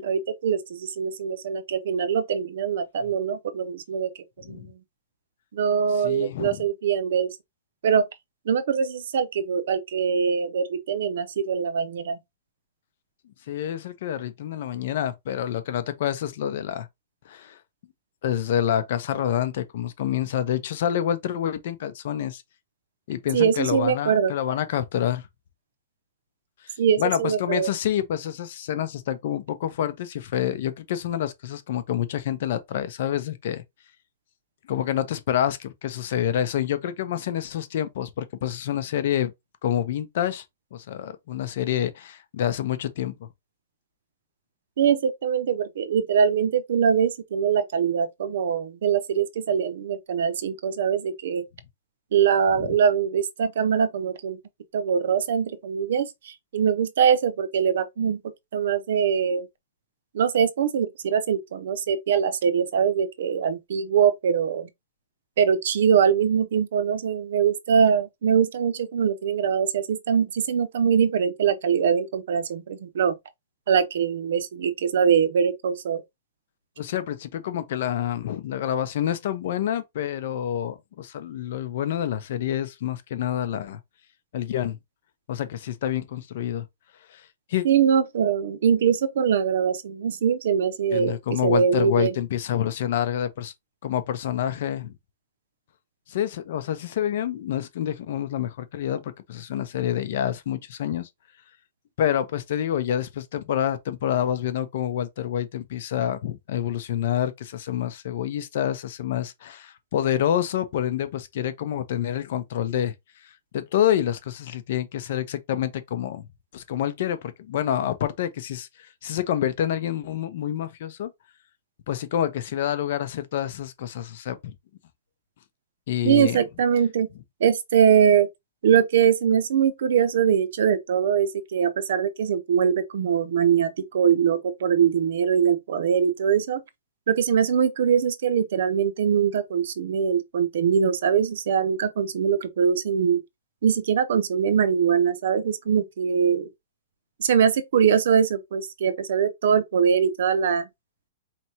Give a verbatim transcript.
ahorita que lo estás diciendo sí me suena que al final lo terminan matando, ¿no? Por lo mismo de que pues no, sí. no, no se fían de eso. Pero no me acuerdo si es al que, al que derriten en ácido en la bañera. Sí, es el que derriten en la bañera, pero lo que no te acuerdas es lo de la pues de la casa rodante, cómo comienza. De hecho sale Walter White en calzones y piensan sí, que, lo sí van a, que lo van a capturar. Sí, bueno, sí pues comienza así, pues esas escenas están como un poco fuertes y fue, yo creo que es una de las cosas como que mucha gente la trae, ¿sabes? De que como que no te esperabas que, que sucediera eso. Y yo creo que más en esos tiempos, porque pues es una serie como vintage, o sea, una serie de hace mucho tiempo. Sí, exactamente, porque literalmente tú la ves y tiene la calidad como de las series que salían en el Canal cinco, ¿sabes? De que la, la esta cámara como que un poquito borrosa, entre comillas, y me gusta eso porque le da como un poquito más de, no sé, es como si le pusieras el tono sepia a la serie, ¿sabes? De que antiguo, pero pero chido al mismo tiempo, no sé, me gusta, me gusta mucho cómo lo tienen grabado, o sea, sí, está, sí se nota muy diferente la calidad en comparación, por ejemplo, a la que me sigue, que es la de Better Call Saul. O sea, al principio como que la, la grabación no es tan buena, pero, o sea, lo bueno de la serie es más que nada la, el guión, o sea, que sí está bien construido. Sí, no, pero incluso con la grabación así se me hace... Como Walter White empieza a evolucionar de pers- como personaje. Sí, o sea, sí se ve bien, no es que digamos la mejor calidad porque pues es una serie de ya hace muchos años, pero pues te digo, ya después de temporada a temporada vas viendo cómo Walter White empieza a evolucionar, que se hace más egoísta, se hace más poderoso, por ende pues quiere como tener el control de, de todo y las cosas le tienen que ser exactamente como, pues como él quiere, porque bueno, aparte de que si, si se convierte en alguien muy, muy mafioso, pues sí como que sí le da lugar a hacer todas esas cosas, o sea... Y... Sí, exactamente. Este, lo que se me hace muy curioso, de hecho, de todo es de que a pesar de que se vuelve como maniático y loco por el dinero y del poder y todo eso, lo que se me hace muy curioso es que literalmente nunca consume el contenido, ¿sabes? O sea, nunca consume lo que producen, ni, ni siquiera consume marihuana, ¿sabes? Es como que se me hace curioso eso, pues que a pesar de todo el poder y toda la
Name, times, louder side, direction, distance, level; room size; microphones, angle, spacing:
voice 1, 0.0-4.1 4.5-4.6 5.5-7.3 7.8-8.1 8.5-12.2 23.3-24.3 26.8-27.7 44.8-51.4 52.1-54.4 54.7-58.2 58.5-59.4 60.1-64.7 65.4-73.1 73.7-76.0 87.6-91.2 91.4-92.1 126.0-127.1 127.4-128.3 128.6-136.6 137.1-143.2 143.6-146.5 147.2-150.7, right 7 dB, 55° right, 0.6 m, -22 dB
voice 2, 6.0-6.6 13.5-16.9 17.3-17.6 18.2-22.4 23.1-25.2 26.6-33.6 34.7-39.3 39.6-40.4 40.7-43.3 52.6-52.8 76.8-83.8 84.3-84.8 85.3-86.7 87.1-87.2 87.5-87.7 90.9-93.5 93.8-94.9 96.1-101.1 102.0-112.9 113.5-116.3 116.5-121.1 121.9-124.5 125.9-126.4, left 10 dB, 45° left, 0.6 m, -27 dB
4.3 x 3.3 x 2.8 m
hypercardioid pair, 180°, 0 cm